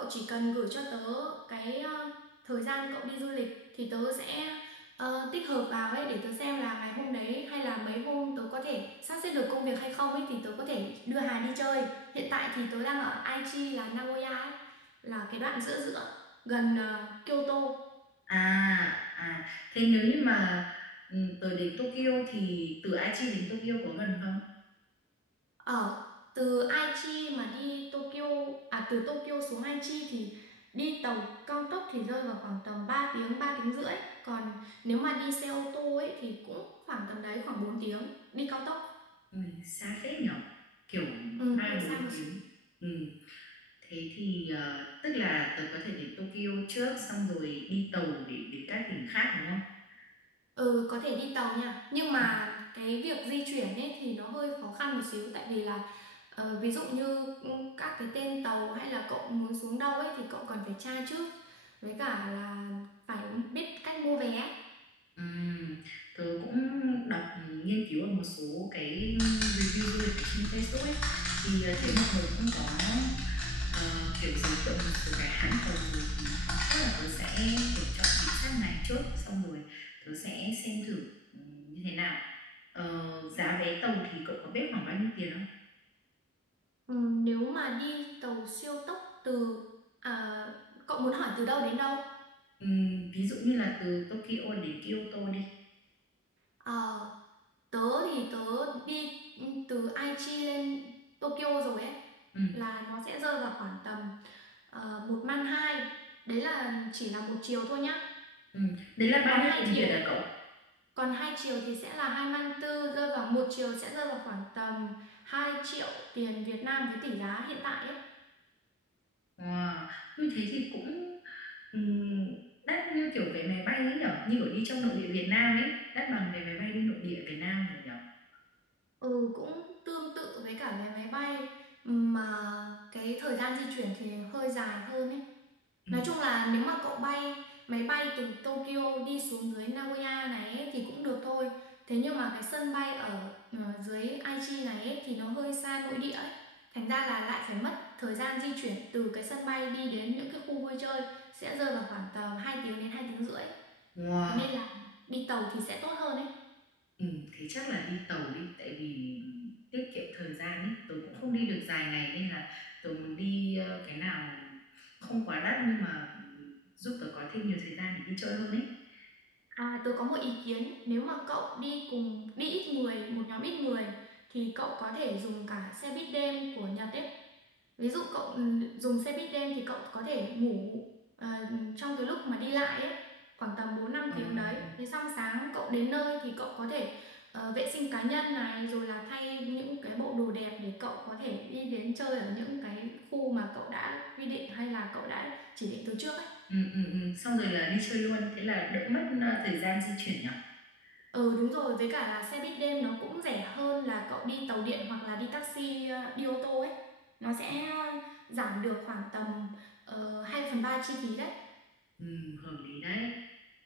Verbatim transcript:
Cậu chỉ cần gửi cho tớ cái uh, thời gian cậu đi du lịch thì tớ sẽ uh, tích hợp vào ấy, để tớ xem là ngày hôm đấy hay là mấy hôm tớ có thể sắp xếp được công việc hay không ấy, thì tớ có thể đưa Hà đi chơi. Hiện tại thì tớ đang ở Aichi là Nagoya ấy, là cái đoạn giữa giữa gần uh, Kyoto. À, à, thế nếu như mà ừ, tớ đến Tokyo thì từ Aichi đến Tokyo có gần không? Ở từ Aichi mà đi Tokyo, à từ Tokyo xuống Aichi thì đi tàu cao tốc thì rơi vào khoảng tầm ba tiếng, ba tiếng rưỡi. Còn nếu mà đi xe ô tô ấy thì cũng khoảng tầm đấy, khoảng bốn tiếng đi cao tốc. Ừ, xa phết nhở, kiểu Ừ, ba hơi xa bốn một tiếng. Ừ. Thế thì ờ, tức là tớ có thể đến Tokyo trước xong rồi đi tàu để đến các tỉnh khác đúng không? Ừ, có thể đi tàu nha. Nhưng Ừ. mà cái việc di chuyển ấy thì nó hơi khó khăn một xíu. Tại vì là ờ, ví dụ như ừ, các cái tên tàu hay là cậu muốn xuống đâu ấy thì cậu cần phải tra trước. Với cả là phải biết cách mua vé. Ừm, tớ cũng đọc nghiên cứu ở một số cái review du lịch ở trên Facebook ấy, thì ờ, thấy mọi người cũng có ờ, kiểu giới thiệu một số cái hãng tàu, thì chắc là tớ sẽ kiểu chọn chính xác này trước xong rồi tớ sẽ xem thử ừm, như thế nào. Ờ, giá vé tàu thì cậu có biết khoảng bao nhiêu tiền không? Ừ, nếu mà đi tàu siêu tốc từ à, cậu muốn hỏi từ đâu đến đâu? Ừm, ví dụ như là từ Tokyo đến Kyoto đi. Ờ, tớ thì tớ đi ừ, từ Aichi lên Tokyo rồi ấy, Ừ. là nó sẽ rơi vào khoảng tầm uh, một man hai. Đấy là chỉ là một chiều thôi nhá. Ừ. Đấy là bao Còn nhiêu hai tiền Việt chiều, à cậu? còn hai chiều thì sẽ là hai man tư, rơi vào một chiều sẽ rơi vào khoảng tầm hai triệu tiền Việt Nam với tỷ giá hiện tại ấy. Wow, như thế thì cũng ừm, đắt như kiểu vé máy bay ấy nhở, như kiểu đi trong nội địa Việt Nam ấy, đắt bằng vé máy bay đi nội địa Việt Nam rồi nhở. Ừ, cũng tương tự với cả vé máy bay, mà cái thời gian di chuyển thì hơi dài hơn ấy. Ừ. Nói chung là nếu mà cậu bay máy bay từ Tokyo đi xuống dưới Nagoya này ấy, thì cũng được thôi. Thế nhưng mà cái sân bay ở ờ, dưới Aichi này ấy, thì nó hơi xa nội địa ấy. Thành ra là lại phải mất thời gian di chuyển từ cái sân bay đi đến những cái khu vui chơi, sẽ rơi vào khoảng tầm hai tiếng đến hai tiếng rưỡi. Thế nên Wow. là đi tàu thì sẽ tốt hơn ấy. Ừ, thế chắc là đi tàu đi, tại vì tiết kiệm thời gian ấy, tớ cũng không đi được dài ngày nên là tớ muốn đi ờ, cái nào không quá đắt nhưng mà giúp tớ có thêm nhiều thời gian để đi chơi hơn ấy. À, tôi có một ý kiến, nếu mà cậu đi cùng đi ít người, một nhóm ít người thì cậu có thể dùng cả xe buýt đêm của Nhật ấy. Ví dụ cậu ừ, dùng xe buýt đêm thì cậu có thể ngủ ờ, trong cái lúc mà đi lại ấy, khoảng tầm bốn năm Ờ, tiếng đấy. Thế xong sáng cậu đến nơi thì cậu có thể ờ, vệ sinh cá nhân này, rồi là thay những cái bộ đồ đẹp để cậu có thể đi đến chơi ở những cái khu mà cậu đã quy định hay là cậu đã chỉ định từ trước ấy. ừ, ừ, ừ. Xong rồi là đi chơi luôn, thế là đỡ mất ờ, thời gian di chuyển nhỉ? Ừ, đúng rồi, với cả là xe buýt đêm nó cũng rẻ hơn là cậu đi tàu điện hoặc là đi taxi, ờ, đi ô tô ấy. Nó sẽ ờ, giảm được khoảng tầm uh, hai phần ba chi phí đấy. Ừ, hợp lý đấy.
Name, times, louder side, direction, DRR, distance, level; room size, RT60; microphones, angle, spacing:
voice 1, 0.0-2.1 2.4-3.5 3.7-11.9 12.1-14.5 15.0-16.1 16.5-17.7 25.7-25.9 26.4-38.8 41.4-42.4 50.6-64.5 71.8-72.0 86.9-89.0 89.2-89.6 90.0-90.5 90.9-92.0 96.7-97.1 97.7-99.1 99.4-100.9 101.2-101.9 102.5-105.9 106.3-108.0 109.3-110.0 111.0-117.9 129.0-131.5 131.8-135.2 135.9-137.4 137.7-141.5 141.9-146.3 146.7-153.5 154.3-156.3 169.6-177.1 177.8-180.8 181.2-182.9 183.4-196.3 201.1-206.7 207.2-211.3, right 1 dB, 60° right, 1 dB, 0.6 m, -35 dB
voice 2, 18.3-24.4 39.3-40.4 40.9-42.4 42.8-43.6 43.8-49.6 50.0-50.1 52.2-52.3 65.2-85.5 92.6-95.5 102.3-102.5 108.5-110.2 119.4-128.0 135.9-136.1 153.9-154.5 157.0-169.1 184.1-184.7 196.5-200.3 200.8-201.1 207.5-207.6 212.0-213.1, equal, 55° left, 0 dB, 0.7 m, -34 dB
sound 1, 69.0-79.2, equal, 5° left, 0.5 m, -33 dB
4.0 x 3.6 x 2.9 m, 0.90 s
head